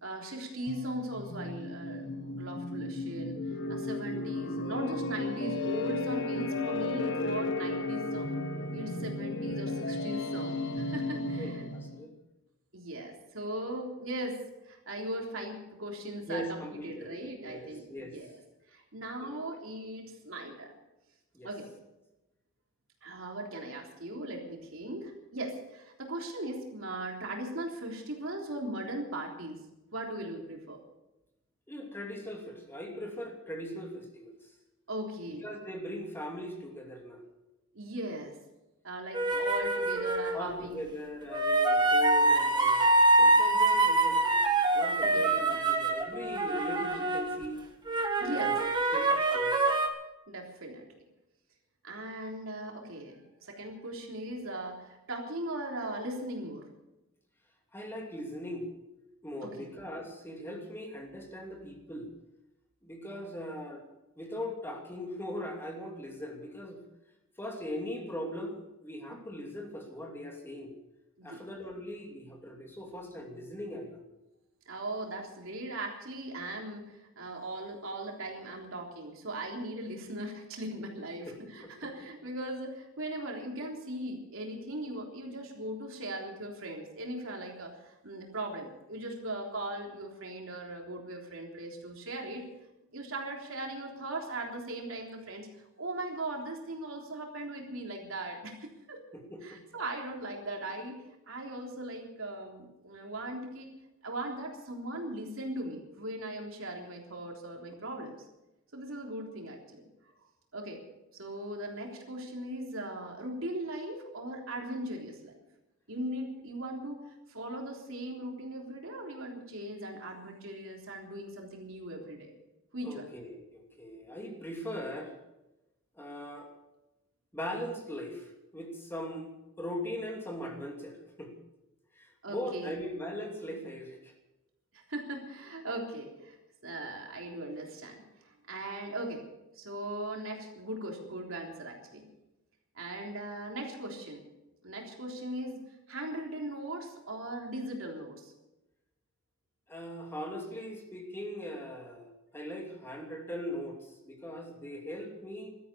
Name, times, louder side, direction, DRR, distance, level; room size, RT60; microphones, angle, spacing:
voice 1, 0.0-3.4 3.7-8.3 8.7-11.6 12.7-18.3 18.7-20.7 21.4-21.7 23.0-29.6 29.9-30.8 34.9-35.4 37.7-38.4 38.8-40.8 45.0-45.5 48.2-48.6 50.3-50.9 51.8-56.6 59.4-59.8 71.2-71.5 74.7-92.5 92.9-95.5 95.8-99.0 99.4-103.7 104.0-108.2 108.7-109.8 110.5-110.8 111.1-115.3 115.9-122.3 122.7-123.1 132.2-132.7 134.7-136.3 136.6-139.3 139.6-142.0 142.8-144.2 144.6-148.3, right 1 dB, 70° right, 1 dB, 3.6 m, -39 dB
sound 1, 0.7-12.0, left 2 dB, 60° left, 1.4 m, -34 dB
voice 2, 11.1-12.1 16.3-18.1 19.2-19.4 21.3-21.5 31.7-34.5 35.4-37.2 40.3-47.6 48.2-48.6 48.9-49.7 57.7-58.7 59.2-62.1 62.8-63.8 64.2-66.8 67.4-70.7 71.2-74.0 81.2-81.9 99.1-99.6 122.8-125.1 125.9-126.5 127.3-129.3 129.6-131.3 131.9-134.1 149.7-155.6, equal, 10° left, 1 dB, 2.8 m, -40 dB
sound 2, 39.1-40.4 41.3-47.5 47.9-49.9, right 2 dB, 20° right, 1.9 m, -25 dB
15.5 x 13.5 x 6.9 m, 0.96 s
head